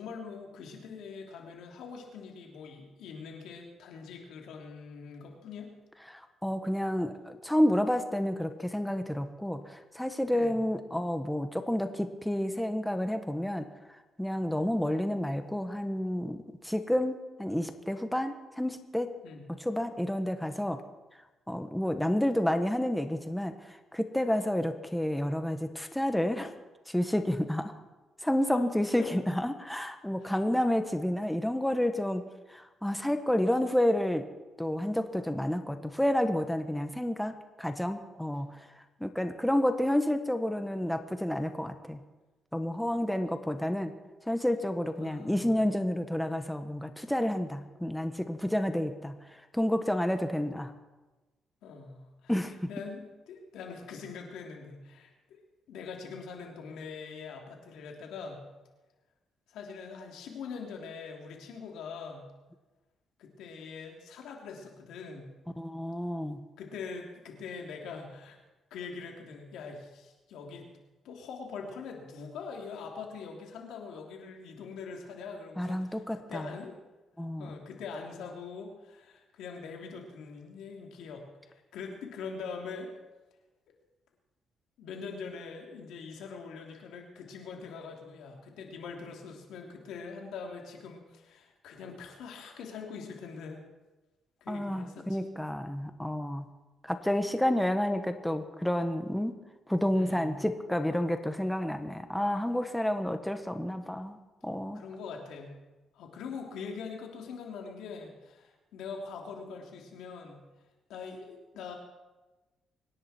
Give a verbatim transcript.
정말로 그 시대에 가면은 하고 싶은 일이 뭐 이- 있는 게 단지 그런 것뿐이야? 어 그냥 처음 물어봤을 때는 그렇게 생각이 들었고 음, 사실은 어 뭐 쪼끔 더 깊이 생각을 해 보면 그냥 너무 멀리는 말고 한 지금 한 이십 대 후반 삼십 대 뭐 음, 초반 이런 데 가서 어 뭐 남들도 많이 하는 얘기지만 그때 가서 이렇게 여러 가지 투자를 주식이나 삼성 주식이나 뭐 강남의 집이나 이런 거를 좀 '아 살 걸.' 이런 후회를 또 한 적도 좀 많았거든. 후회라기보다는 그냥 생각, 가정 어 그러니까 그런 것도 현실적으로는 나쁘진 않을 것 같아. 너무 허황된 것보다는 현실적으로 그냥 이십 년 아, 전으로 돌아가서 뭔가 투자를 한다. 그럼 '난 지금 부자가 돼 있다. 돈 걱정 안 해도 된다.' 어. 난, 나는 그 생각도 했는데 내가 지금 사는 동네의 아파트를 갖다가 사실은 한 십오 년 전에 우리 친구가 그때에 사라 그랬었거든. 어. 그때 그때 내가 그 얘기를 했거든. 야, 이- 여기 또 허허벌판에 누가 이 아파트 여기 산다고 여기를 이 동네를 사냐? 그러고서 나랑 그때 안, 똑같다. 어. 어, 그때 안 사고 그냥 내비뒀던 기억. 그런 그런 다음에 몇 년 전에 이제 이사를 오려니까는 그 친구한테 가가지고 야, 그때 네 말 들었었으면 그때 한 다음에 지금 그냥 편하게 살고 있을 텐데 그 얘기를 아 했었지. 그니까. 어. 갑자기 시간 여행하니까 또 그런 음 부동산 음, 집값 이런 게 또 생각나네. 아 한국 사람은 어쩔 수 없나 봐. 어. 그런 것 같아. 아, 그리고 그 얘기하니까 또 생각나는 게 내가 과거로 갈 수 있으면 나, 이- 나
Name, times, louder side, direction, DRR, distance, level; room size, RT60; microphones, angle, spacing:
voice 1, 0.0-5.7 10.3-10.5 19.2-19.5 28.5-28.6 29.0-29.1 30.2-30.3 45.0-45.5 51.6-52.3 52.7-55.4 55.7-58.4 59.5-62.3 63.2-65.3 66.6-68.4 68.7-70.7 71.0-76.8 77.4-82.9 84.8-93.6 94.4-95.2 99.9-100.4 104.7-105.5 105.9-110.4 110.9-111.7, left 5 dB, 85° left, 1 dB, 3.3 m, -43 dB
voice 2, 6.1-19.1 19.6-20.8 21.5-26.5 26.9-27.7 28.2-32.2 32.5-34.3 34.6-38.7 39.0-42.0 42.5-43.9 44.2-50.7 52.3-52.7 65.6-66.4 75.6-76.5 77.2-77.6 94.5-96.5 96.8-99.3 99.7-104.8, left 1 dB, 5° left, 7 dB, 1.4 m, -30 dB
25.5 x 10.5 x 4.5 m, 1.1 s
cardioid pair, 90°, 0 cm